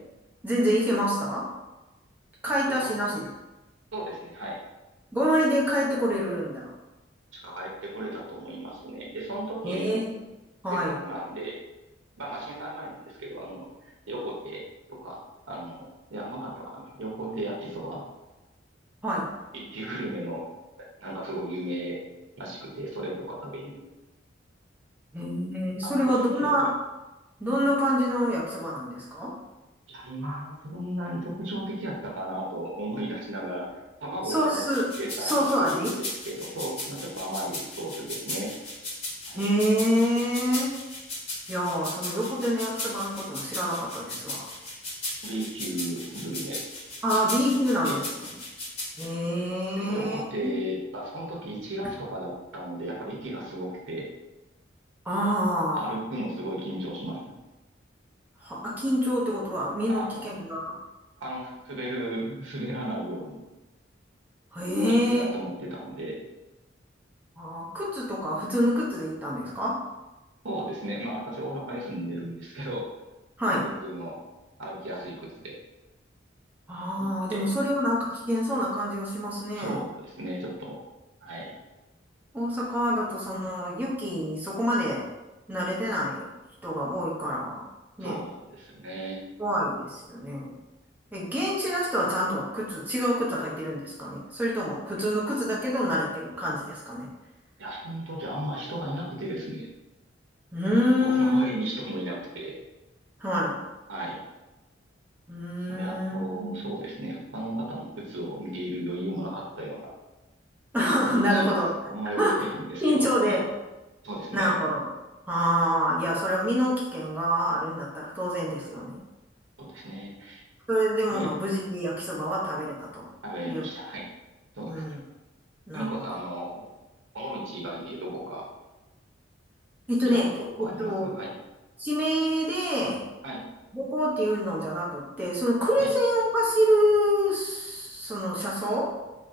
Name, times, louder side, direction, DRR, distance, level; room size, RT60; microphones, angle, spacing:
voice 1, 0.4-1.5 2.4-3.3 5.1-6.7 9.6-10.1 10.6-11.0 19.0-19.3 25.1-26.7 27.4-29.4 34.2-34.9 35.2-35.9 39.3-40.8 41.5-44.5 47.0-48.3 49.0-50.2 55.1-55.9 58.4-60.7 64.5-65.3 67.4-69.8 73.4-73.7 76.7-79.8 82.3-85.0 85.5-86.3 86.6-87.6 88.0-88.2 89.4-90.6 91.1-97.1 100.5-101.5 103.2-103.6 105.3-106.6 110.7-111.7 112.2-112.4 112.8-113.5 114.3-114.9 115.3-119.0 120.7-123.1 123.5-123.6 124.7-125.0 125.7-125.9 129.9-130.3 130.6-131.2 131.8-133.0 133.7-138.9, equal, 10° right, -6 dB, 0.6 m, -26 dB
voice 2, 3.9-4.6 7.3-10.0 10.7-11.6 12.2-15.2 15.5-15.9 16.1-18.0 19.5-20.4 20.8-22.0 22.4-23.8 25.8-26.7 29.9-34.6 35.0-38.5 39.3-39.5 45.2-46.6 47.1-47.3 47.8-48.0 49.8-54.1 55.7-57.4 59.9-60.3 61.2-63.4 64.9-66.2 70.4-72.9 73.5-74.2 74.6-75.6 77.0-77.5 79.5-80.8 81.2-81.5 88.0-89.2 97.6-99.7 101.0-102.5 103.9-104.2 105.7-109.9 111.2-111.6 111.9-113.4 114.0-114.5 119.6-120.4 121.1-121.3 123.2-124.1 124.5-124.8 125.7-126.7 127.1-128.5 130.0-131.3 133.2-133.4 135.8-135.9, right 1 dB, 80° right, -2 dB, 0.7 m, -35 dB
sound 1, 34.6-49.0, left 1 dB, 30° left, 0.8 m, -36 dB
2.6 x 2.0 x 3.5 m, 1.1 s
head